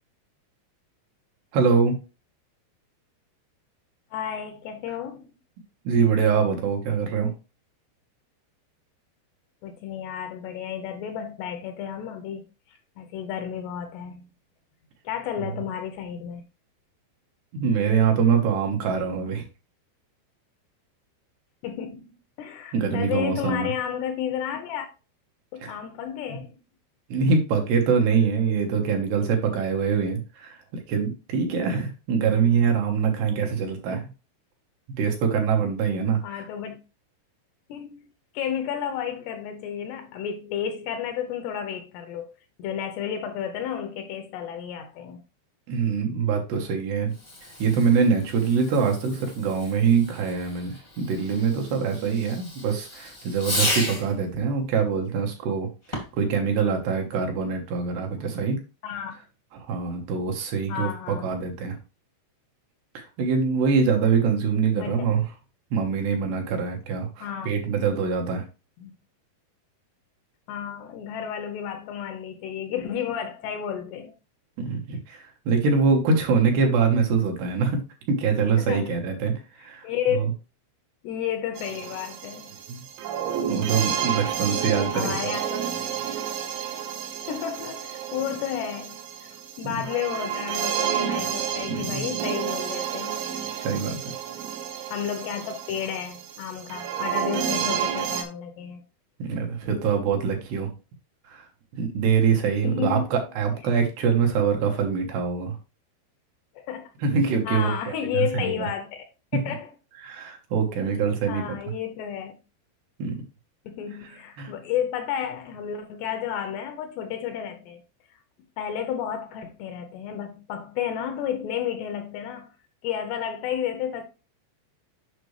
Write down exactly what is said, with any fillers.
Hello. हाय, कैसे हो? जी बढ़िया, आप बताओ क्या कर रहे हो? कुछ नहीं यार, बढ़िया। इधर भी बस बैठे थे हम अभी। ऐसे ही, गर्मी बहुत है। क्या चल रहा है हम्म, तुम्हारी साइड में? मेरे यहाँ तो मैं तो आम खा रहा हूँ अभी। गर्मी का अरे, मौसम है। तुम्हारे आम का सीजन आ गया? आम पक गए? नहीं, पके तो नहीं है, ये तो केमिकल से पकाए हुए हुए हैं। लेकिन ठीक है, गर्मी है यार, आम ना खाएं कैसे चलता है। टेस्ट तो करना बनता ही है ना। हाँ तो बट केमिकल अवॉइड करना चाहिए ना। अभी टेस्ट करना है तो तुम थोड़ा वेट कर लो। जो नेचुरली पके होते हैं ना, उनके टेस्ट अलग ही आते हैं। हम्म, बात तो सही है। ये तो मैंने नेचुरली तो आज तक सिर्फ गांव में ही खाया है मैंने। दिल्ली में तो सब ऐसा ही है, बस ज़बरदस्ती पका देते हैं। वो क्या बोलते हैं उसको, कोई केमिकल आता है कार्बोनेट वगैरह कुछ ऐसा ही। हाँ, हाँ, तो उससे ही कि वो हाँ, पका हाँ। देते हैं। लेकिन वही ज़्यादा भी कंज्यूम नहीं कर रहा बट हूँ। मम्मी ने ही मना करा है क्या, हाँ, पेट में दर्द हो जाता है। हाँ, घर वालों की बात तो माननी चाहिए क्योंकि वो अच्छा ही बोलते हम्म, लेकिन वो कुछ होने के बाद महसूस होता है ना। क्या, चलो सही हैं। कह रहे थे। ये तो ये तो सही बात है। वो तो बचपन से याद हमारे करेंगे। यहाँ तो वो तो है। बाद में वो होता है, हमको रियलाइज होता है कि भाई सही बोल रहे थे। सही बात है। हम लोग के यहाँ तो पेड़ है आम का। अठारह दिन में छोटे छोटे आम लगे हैं। फिर तो आप बहुत लकी हो। देरी सही, आपका आपका एक्चुअल में सबर का फल मीठा होगा। क्योंकि वो हाँ, केमिकल ये से नहीं सही हुआ है। बात है। वो केमिकल से नहीं हाँ, पता। ये तो है। हम्म। वो- ये पता है, हम लोग क्या जो आम है वो छोटे छोटे रहते हैं। पहले तो बहुत खट्टे रहते हैं, बस पकते हैं ना तो इतने मीठे लगते हैं ना कि ऐसा लगता है कि जैसे सच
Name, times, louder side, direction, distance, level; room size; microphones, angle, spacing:
voice 1, 1.5-2.0 5.9-7.3 17.5-19.5 22.7-23.7 25.6-25.8 26.3-26.4 27.1-30.6 30.9-34.1 35.0-36.4 45.7-47.1 47.6-58.6 59.6-61.8 62.9-65.2 65.7-68.4 74.6-77.8 78.1-79.3 79.6-79.9 80.1-80.3 82.7-82.8 83.5-85.3 91.7-92.0 93.6-94.1 99.2-100.7 101.3-101.5 101.7-105.6 107.0-108.7 110.0-111.4 113.0-113.2 114.4-114.5, right 5 dB, 70° right, 2.9 m, -24 dB
voice 2, 4.1-5.3 9.6-14.3 15.0-16.4 21.6-24.9 25.5-26.6 32.4-32.7 36.2-36.8 37.7-38.0 38.3-45.2 57.9-58.0 58.8-59.2 60.7-61.4 64.7-65.1 67.2-67.5 68.8-68.9 70.5-74.1 78.6-78.9 79.8-80.3 81.0-82.5 84.9-85.6 87.3-93.2 94.9-98.8 102.6-103.2 106.6-106.9 107.4-109.0 109.3-109.7 111.3-112.4 113.7-117.8 118.6-122.5 122.8-124.0, left 9 dB, 80° left, 2.6 m, -32 dB
Fireworks, 47.1-54.2 55.8-56.3, left 2 dB, 35° left, 0.6 m, -34 dB
sound 1, 81.6-98.2, right 9 dB, 90° right, 3.3 m, -30 dB
7.9 x 5.8 x 3.2 m
omnidirectional pair, 5.4 m